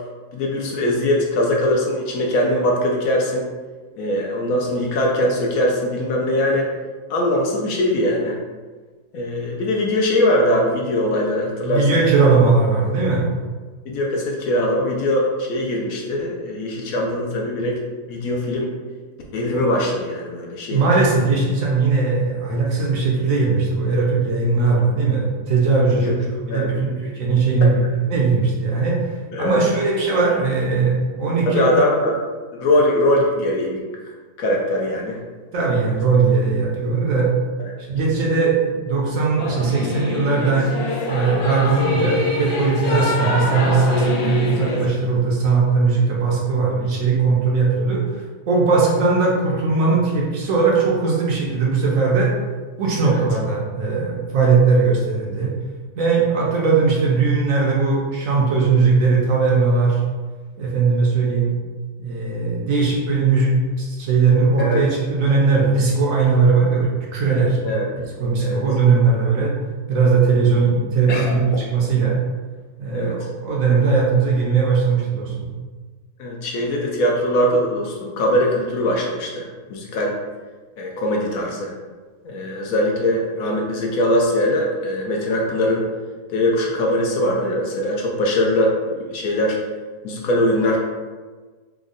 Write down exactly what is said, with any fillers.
Bir de bir sürü eziyet, kazak alırsın, içine kendini vatka dikersin. Ee, ondan sonra yıkarken sökersin bilmem ne yani. Anlamsız bir şeydi yani. Ee, bir de video şeyi vardı abi, video olayları hatırlarsın. Video kiralamalar vardı değil mi? Video kaset kiralama, video şeye girmişti. Ee, Yeşilçam'da tabii direkt video film devrimi başladı yani böyle şey. Maalesef Yeşilçam yine ahlaksız bir şekilde girmişti bu erotik yayınlarla değil mi? Tecavüzcü çocuk. Bir de bütün Türkiye'nin şeyine ne girmişti yani. Evet. Ama şöyle bir şey var. E, on iki tabii adam rol, rol gereği karakter yani. Tabii yani rol gereği yapıyor onu da. Neticede doksan seksenli yıllardan kalkınca depolitizasyon, uzaklaştırıldı, sanatta, müzikte baskı var, içerik kontrolü yapıldı. O baskıdan da kurtulmanın tepkisi olarak çok hızlı bir şekilde bu sefer de uç noktalarda e, faaliyetler gösterildi. Ben hatırladım işte düğünlerde bu şantöz müzikleri, tavernalar, efendime söyleyeyim, e, değişik böyle müzik şeylerinin ortaya evet. çıktığı dönemler, disco aynaları var, böyle küreler, evet. disco, disco, evet. o dönemlerde böyle biraz da televizyon, televizyon çıkmasıyla evet. e, o dönemde hayatımıza girmeye başlamıştı dostum. Evet, şeyde de tiyatrolarda da dostum, kamera kültürü başlamıştı, müzikal e, komedi tarzı. E, özellikle rahmetli Zeki Alasya ile e, Metin Akpınar'ın Deve Kuşu kamerası vardı mesela, çok başarılı şeyler, müzikal oyunlar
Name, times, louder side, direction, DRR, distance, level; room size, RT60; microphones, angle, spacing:
voice 1, 0.3-3.5 4.0-6.7 7.1-8.4 9.1-12.0 13.9-17.8 18.1-18.7 19.3-20.9 22.5-22.6 25.9-26.1 26.5-26.8 27.6-27.7 29.3-29.6 31.5-32.2 32.5-33.8 34.4-35.2 53.0-53.2 64.6-64.8 67.6-67.9 68.4-68.6 71.1-71.4 72.9-73.1 76.2-80.2 80.8-81.7 82.2-85.9 86.3-89.6 90.0-90.8, left 1 dB, 70° left, -1 dB, 0.9 m, -21 dB
voice 2, 11.6-13.2 20.7-26.1 26.4-27.8 28.1-29.0 29.4-31.8 35.5-37.4 37.9-40.7 41.1-48.2 48.5-52.3 52.8-55.5 56.0-60.0 60.6-61.5 62.0-67.6 67.9-69.5 69.9-72.2 72.8-75.5, right 4 dB, 65° right, -3 dB, 0.9 m, -19 dB
Singing / Musical instrument, 39.4-44.9, left 2 dB, 85° left, 1.3 m, -24 dB
3.5 x 2.0 x 3.7 m, 1.4 s
omnidirectional pair, 1.7 m